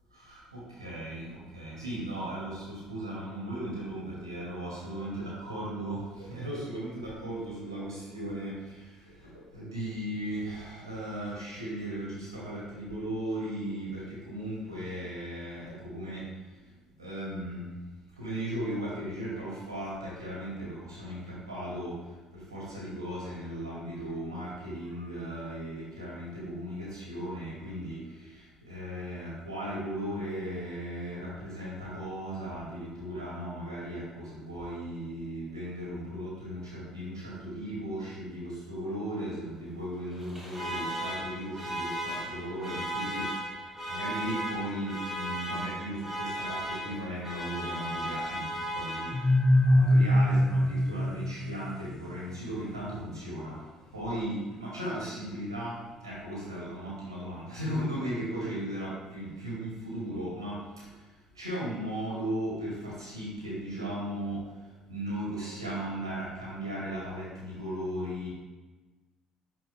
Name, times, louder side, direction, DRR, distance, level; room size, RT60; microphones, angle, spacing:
voice 1, 0.1-16.7 17.0-17.8 18.2-43.6 43.9-49.3 49.6-61.1 61.3-68.3, right 1 dB, 80° right, -6 dB, 2.3 m, -37 dB
Alarm, 40.1-49.5, equal, 15° right, 2.2 m, -36 dB
sound 1, 49.1-52.0, left 1 dB, 20° left, 0.4 m, -23 dB
11.0 x 5.9 x 2.3 m, 1.2 s
figure-of-eight pair, 55°, 3 cm